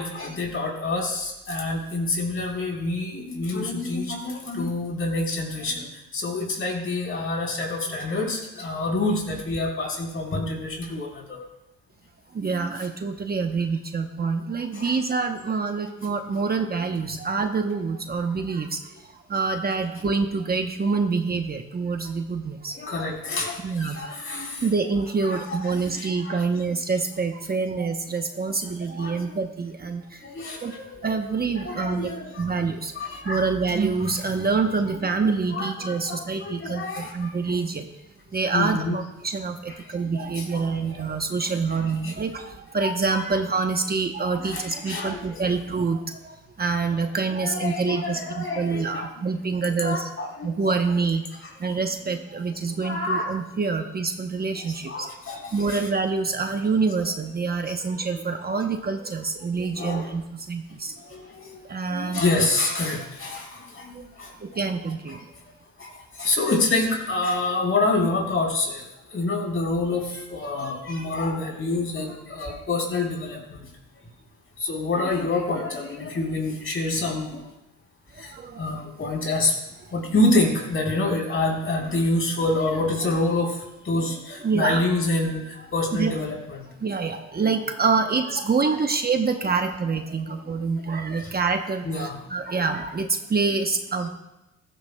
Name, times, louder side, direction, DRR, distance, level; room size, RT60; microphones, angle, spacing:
voice 1, 0.0-5.9 6.1-11.4 14.7-14.9 22.7-24.7 25.2-26.4 29.0-29.1 30.2-31.0 31.6-32.5 32.9-33.5 35.5-37.3 38.5-39.0 40.1-40.5 40.9-41.0 41.8-42.1 44.3-45.3 47.4-49.1 49.8-50.7 52.8-53.3 54.7-55.9 59.7-60.1 61.1-61.6 61.9-64.3 65.1-65.2 65.8-65.9 66.2-68.8 69.1-73.6 74.6-77.4 78.6-79.5 79.9-83.5 83.9-85.4 85.7-86.6 91.8-92.2, left 2 dB, 45° left, -1 dB, 4.1 m, -27 dB
voice 2, 12.3-22.8 23.6-24.1 24.6-30.3 30.6-30.7 31.0-32.1 32.4-32.9 33.2-37.9 38.3-50.1 50.4-51.2 51.6-60.9 61.6-62.4 62.9-63.0 63.9-64.0 64.4-65.3 78.1-78.8 84.4-84.8 85.9-86.1 86.8-94.1, right 4 dB, 30° right, 5 dB, 0.9 m, -26 dB
15.5 x 13.5 x 2.3 m, 0.94 s
cardioid pair, 90°, 30 cm